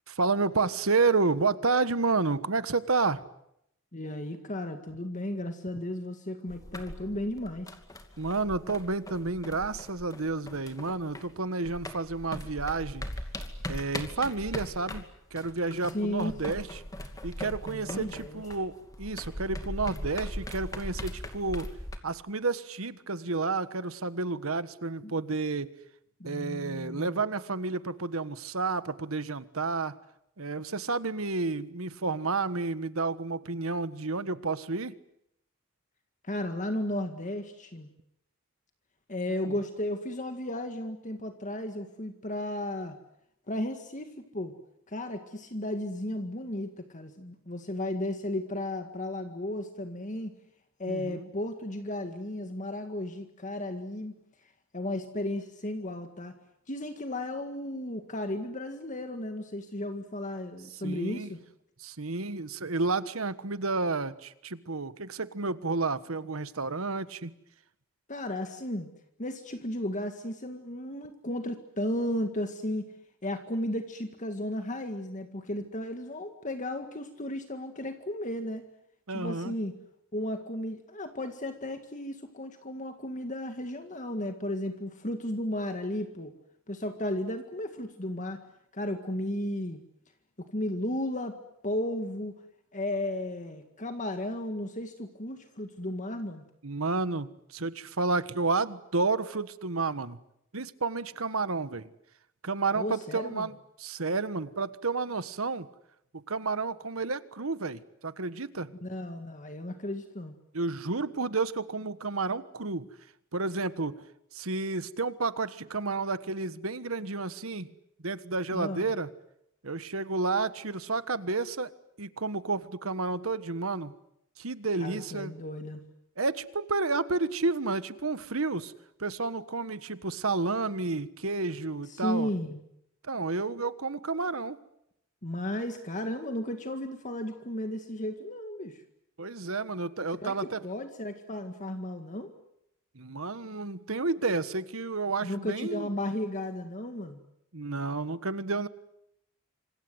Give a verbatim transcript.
Fala, meu parceiro. Boa tarde, mano. Como é que você tá? E aí, cara, tudo bem? Graças a Deus. Você, como é que tá? Eu tô bem demais. Mano, eu tô bem também, graças a Deus, velho. Mano, eu tô planejando fazer uma viagem é, em família, sabe? Quero viajar pro Sim, Nordeste e quero conhecer, bom. tipo, isso. Eu quero ir pro Nordeste e quero conhecer, tipo, as comidas típicas de lá. Eu quero saber lugares para me poder é, levar minha família para poder almoçar, para poder jantar. É, você sabe me, me informar, me, me dar alguma opinião de onde eu posso ir? Cara, lá no Nordeste, é, eu gostei. Eu fiz uma viagem um tempo atrás. Eu fui pra, pra Recife, pô. Cara, que cidadezinha bonita, cara. Você vai desce ali pra, pra Alagoas também. É, Uhum. Porto de Galinhas, Maragogi, cara, ali é uma experiência sem igual, tá? Dizem que lá é o Caribe brasileiro, né? Não sei se tu já ouviu falar sobre isso. Sim, sim. E lá tinha comida, ti- tipo, o que que você comeu por lá? Foi em algum restaurante? Cara, assim, nesse tipo de lugar, assim, você não encontra tanto, assim, é a comida típica zona raiz, né? Porque ele tão- eles vão pegar o que os turistas vão querer comer, né? Tipo Aham. assim, uma comida... Ah, pode ser até que isso conte como uma comida regional, né? Por exemplo, frutos do mar ali, pô. O pessoal que tá ali deve comer frutos do mar. Cara, eu comi... Eu comi lula, polvo, é, camarão, não sei se tu curte frutos do mar, mano. Mano, se eu te falar que eu adoro frutos do mar, mano. Principalmente camarão, velho. Camarão, Ô, pra tu ter sério, mano? uma. Sério, mano, pra tu ter uma noção, o camarão eu como ele é cru, velho. Tu acredita? Não, não, aí eu não acredito, não. Eu juro por Deus que eu como camarão cru. Por exemplo, se, se tem um pacote de camarão daqueles bem grandinho assim, dentro da Ah, geladeira, eu chego lá, tiro só a cabeça e como o corpo do camarão todo, mano. Que cara, tu é delícia. doido. É tipo um peri- aperitivo, mano. É tipo um frios. O pessoal não come tipo salame, queijo e tal. Sim, Então, eu, eu como camarão. mas caramba, eu nunca tinha ouvido falar de comer desse jeito, não, bicho. Pois é, mano. Eu, ta- eu Será tava que até. pode? Será que fa- não faz mal, não? Mano, não tenho ideia. Sei que eu acho Nunca te deu uma bem. barrigada, não, mano? Não, nunca me deu.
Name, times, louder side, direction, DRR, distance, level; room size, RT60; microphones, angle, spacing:
voice 1, 0.1-3.2 8.2-13.1 13.7-15.0 15.3-16.8 17.2-21.7 22.0-25.7 26.2-29.9 30.4-34.9 50.9-51.3 60.8-61.3 61.8-67.3 79.1-79.5 96.6-100.2 100.5-101.9 102.4-103.5 103.8-105.7 106.3-108.7 110.5-112.9 113.3-114.0 114.3-117.7 118.0-119.1 119.6-121.7 122.0-123.9 124.4-125.3 126.2-128.7 129.0-132.3 133.1-134.6 139.2-140.6 142.9-145.9 147.5-148.7, right 3 dB, 85° right, 14 dB, 1.4 m, -30 dB
voice 2, 3.9-7.7 15.9-16.3 17.7-18.4 25.0-25.1 26.2-27.2 36.2-37.9 39.1-43.0 43.5-44.5 44.9-50.3 50.8-54.1 54.7-56.3 56.7-61.4 68.1-68.9 69.2-72.9 73.2-78.7 79.1-79.7 80.1-86.3 86.7-88.4 88.7-89.8 90.4-91.4 91.6-92.4 92.7-96.4 102.7-103.5 108.8-110.3 118.5-118.9 124.8-125.8 131.9-132.6 135.2-138.8 140.2-142.3 145.2-147.2, left 1 dB, 35° left, 6 dB, 2.0 m, -34 dB
sound 1, 6.5-11.4 11.6-22.0, left 1 dB, 15° left, 2.5 m, -40 dB
28.5 x 26.0 x 8.0 m, 0.78 s
head